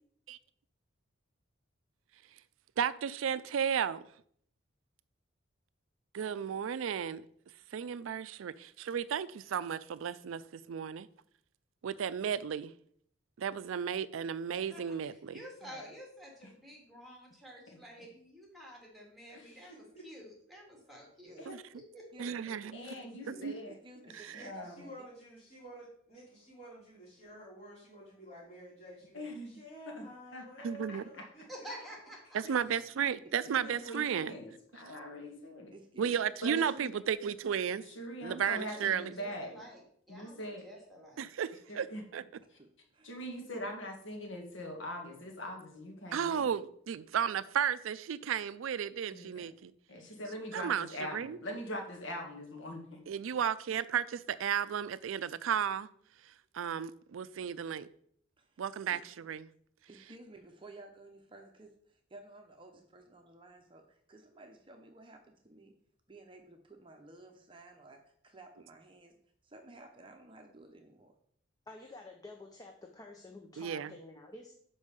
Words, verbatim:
Doctor Chantel. Good morning. Singing Bird Cherie. Cherie, thank you so much for blessing us this morning with that medley. That was an, ama- an amazing medley. You're so you're such a big grown church lady. You called it a medley. That was cute. That was so cute. And you said, excuse me, um, she wanted you. She wanted Nikki. She wanted you to share her words. She wanted you to be like Mary J. She wanted share my words. That's my best friend. That's my best friend. I already said it. We are. You know, people think we twins. Laverne and Shirley. Right. You said just alike. Cherie, you said I'm not singing until August. It's August. You can't. Oh, on the first, and she came with it, didn't she, Nikki? Yeah, she said, "Let me drop Come this on, album. Let me drop this album this morning." And you all can purchase the album at the end of the call. Um, we'll send you the link. Welcome back, Cherie. Excuse me, before y'all go any further, because y'all know I'm the oldest person on the line, so could somebody show me what happened to me being able to put my love sign or clapping my hands? Something happened. I don't know how to do it anymore. Oh, you got to double tap the person who's talking yeah. now. It's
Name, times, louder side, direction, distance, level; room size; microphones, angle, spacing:
voice 1, 2.8-4.0 6.1-7.2 7.7-11.1 11.8-12.7 13.4-15.4 21.5-21.6 22.2-22.8 23.3-23.5 24.2-24.4 30.6-31.0 32.3-34.3 36.0-37.8 38.2-39.1 41.2-41.9 42.1-42.2 46.1-49.7 50.5-51.4 53.1-55.9 56.5-57.9 58.6-59.4 73.6-73.9, right 8 dB, 80° right, 0.4 m, -34 dB
voice 2, 14.5-21.5 21.9-22.0 31.5-32.2 38.4-39.8 40.1-41.2, equal, ahead, 2.1 m, -50 dB
voice 3, 17.7-18.1 19.3-19.7 21.4-21.6 22.7-23.8 24.1-24.8 29.1-29.5 29.9-30.0 30.3-30.5 30.9-31.3 32.4-32.5 33.5-35.7 36.4-37.0 37.8-39.7 40.1-40.7 41.7-42.0 42.5-42.6 43.0-46.5 49.1-49.4 49.9-53.0, equal, 75° left, 1.6 m, -43 dB
voice 4, 19.7-20.1 22.8-23.5 24.3-31.5, equal, 35° left, 3.8 m, -51 dB
voice 5, 22.1-22.7 23.7-24.7 35.7-36.1 42.6-43.2 53.3-53.4 58.4-58.6 58.9-59.0 59.9-65.7 66.1-69.1 69.4-71.1, right 2 dB, 25° right, 0.8 m, -54 dB
voice 6, 71.7-74.5, left 2 dB, 20° left, 0.7 m, -50 dB
5.4 x 5.3 x 6.6 m
head